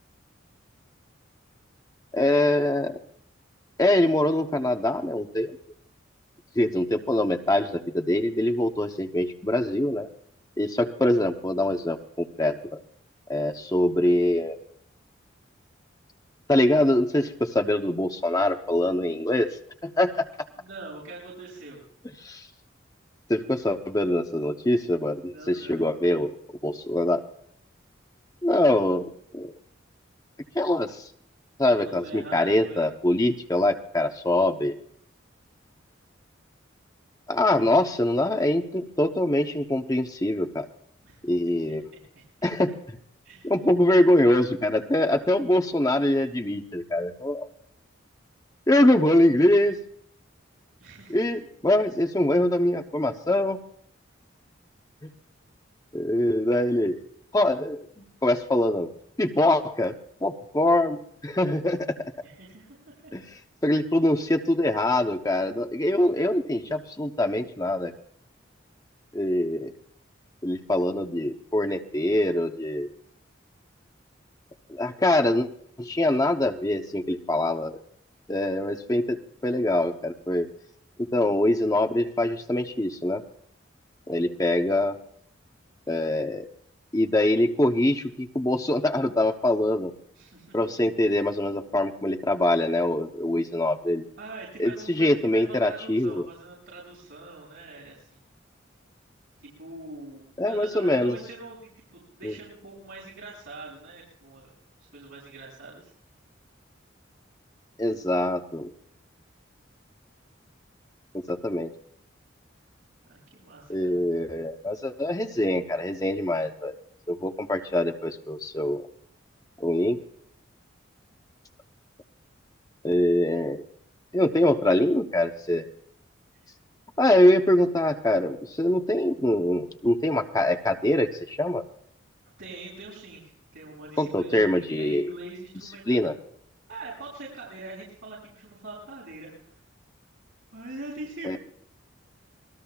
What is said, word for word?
É, é, ele morou no Canadá, né, um tempo. Quer dizer, um tempo não, metade da vida dele. Ele voltou recentemente para o Brasil, né? E, só que, por exemplo, vou dar um exemplo concreto, né? É, sobre... Tá ligado? Não sei se ficou sabendo do Bolsonaro falando em inglês. Não, o que aconteceu? Você ficou sabendo dessa notícia, mano? Não sei se chegou a ver o, o Bolsonaro. Não, aquelas, sabe, aquelas micareta política lá que o cara sobe. Ah, nossa, não dá, é in- totalmente incompreensível, cara. E é um pouco vergonhoso, cara. Até, até o Bolsonaro ele admite, cara. Eu não falo inglês, e, mas esse é um erro da minha formação. E daí ele olha, começa falando pipoca, popcorn. Só que ele pronuncia tudo errado, cara. Eu, eu não entendi absolutamente nada. E ele falando de corneteiro, de. Ah, cara, não tinha nada a ver assim que ele falava. É, mas foi, inte- foi legal, cara. Foi... Então, o Easy Nobre ele faz justamente isso, né? Ele pega e daí ele corrige o que, que o Bolsonaro estava falando, para você entender mais ou menos a forma como ele trabalha, né? O, o Easy Nobre. Ele, Ah, é tipo, é é desse como se ele jeito, meio estivesse fazendo tradução, interativo. fazendo tradução, né? Assim, tipo, É, mais ou traduzindo, mas menos. sendo, tipo, deixando um pouco mais engraçado, né? Tipo, as coisas mais engraçadas. Exato, exatamente. Ah, que massa, cara. É, mas é é resenha, cara, resenha demais, velho. Eu vou compartilhar depois com o seu o link. É, e não tem outra língua, cara, que você... Ah, eu ia perguntar, cara, você não tem, não, não tem uma ca- é cadeira que você chama? Tem, tem sim. Tem uma Qual que é o disciplina termo de de inglês disciplina? instrumental. Ah, é, pode ser cadeira. A gente fala aqui que não fala cadeira. Mas é disciplina.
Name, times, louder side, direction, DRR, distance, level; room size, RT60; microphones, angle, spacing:
voice 1, 2.1-3.0 3.8-5.6 6.6-10.1 10.6-12.8 13.3-14.6 16.5-19.5 19.8-20.3 22.2-22.5 23.3-26.4 26.6-27.2 28.4-29.5 30.5-31.1 31.6-34.8 37.3-40.7 41.2-41.9 42.4-43.0 43.4-47.5 48.7-49.8 51.1-53.6 55.0-55.1 55.9-57.0 57.3-58.9 59.2-62.0 63.1-63.2 63.6-67.9 69.1-69.7 70.4-72.9 74.7-75.5 75.8-77.8 78.3-80.5 81.0-83.2 84.1-85.0 85.9-86.5 86.9-89.9 90.5-94.0 94.6-96.2 100.4-101.2 102.2-102.3 107.8-108.7 111.1-111.7 113.7-116.7 117.1-118.8 119.6-120.0 122.8-123.6 124.1-125.7 127.0-131.6 134.0-135.1 135.9-136.1 141.2-141.4, left 1 dB, 20° left, 5 dB, 0.8 m, -24 dB
voice 2, 20.6-21.8 25.3-25.9 31.7-32.8 41.0-42.2 43.2-43.5 50.8-51.2 62.2-63.2 90.1-90.6 94.2-98.2 99.4-104.5 104.9-105.9 113.0-114.4 132.4-136.0 136.7-139.3 140.5-141.4, right 2 dB, 75° right, -5 dB, 7.0 m, -43 dB
27.0 x 19.5 x 2.4 m, 0.63 s
head